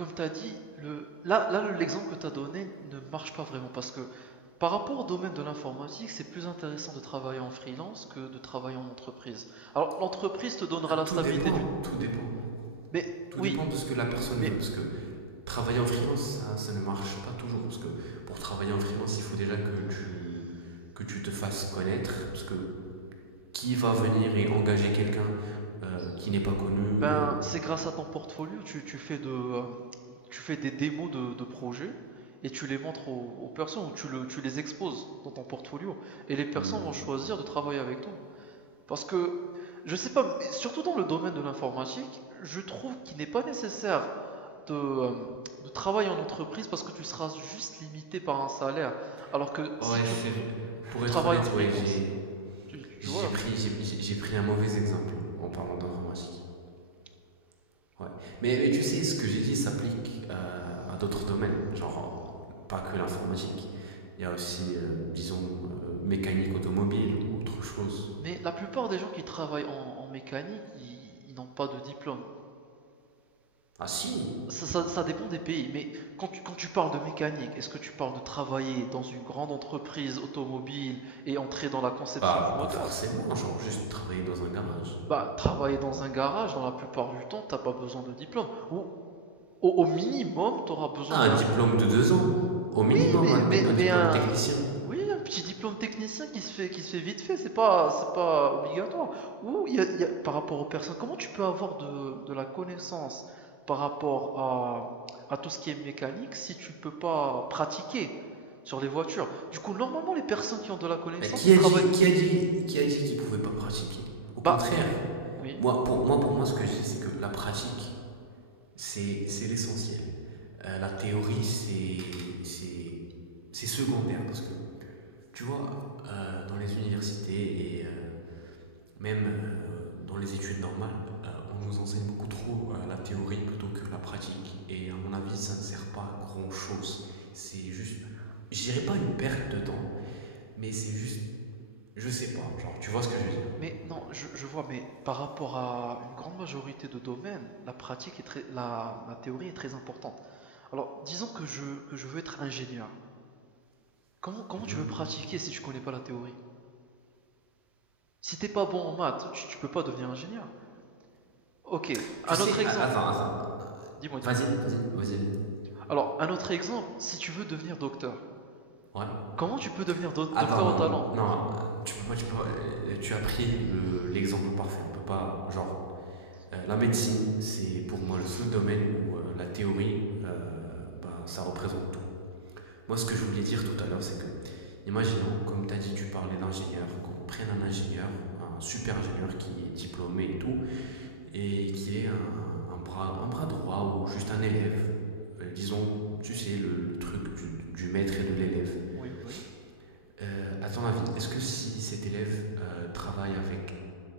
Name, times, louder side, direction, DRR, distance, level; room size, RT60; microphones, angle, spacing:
voice 1, 0.0-4.3 4.6-11.6 12.9-13.1 13.4-13.6 14.3-14.5 20.0-20.1 26.0-26.1 27.0-29.8 30.3-31.9 32.4-38.5 38.9-45.3 45.6-50.3 51.0-52.0 52.7-53.3 68.2-72.3 74.5-82.9 85.1-88.9 89.6-91.4 92.8-94.4 94.8-104.9 105.3-108.1 108.7-111.8 114.4-114.6 115.4-115.6 138.1-138.3 143.6-152.9 154.2-156.3 158.2-160.5 161.6-162.9 164.0-164.4 165.8-168.2 169.4-171.1 178.0-178.5 199.0-199.4, right 5 dB, 10° right, 9 dB, 0.3 m, -33 dB
voice 2, 10.9-12.4 13.3-15.2 15.5-22.7 23.5-27.3 36.5-36.8 49.2-49.3 49.8-52.7 53.0-56.4 58.0-62.1 62.7-68.1 73.8-74.4 82.2-85.0 91.1-92.4 92.7-94.8 111.2-114.9 115.2-117.9 118.7-123.0 123.5-124.9 125.3-128.6 129.0-138.0 138.5-141.3 142.0-143.8 154.6-155.0 161.9-163.9 164.2-165.5 168.9-169.2 169.9-170.0 170.3-182.0 182.6-194.9 195.4-199.9 200.2-203.7, right 3 dB, 85° right, 2 dB, 2.2 m, -30 dB
12.0 x 10.0 x 4.5 m, 2.6 s
supercardioid pair, 170°, 13 cm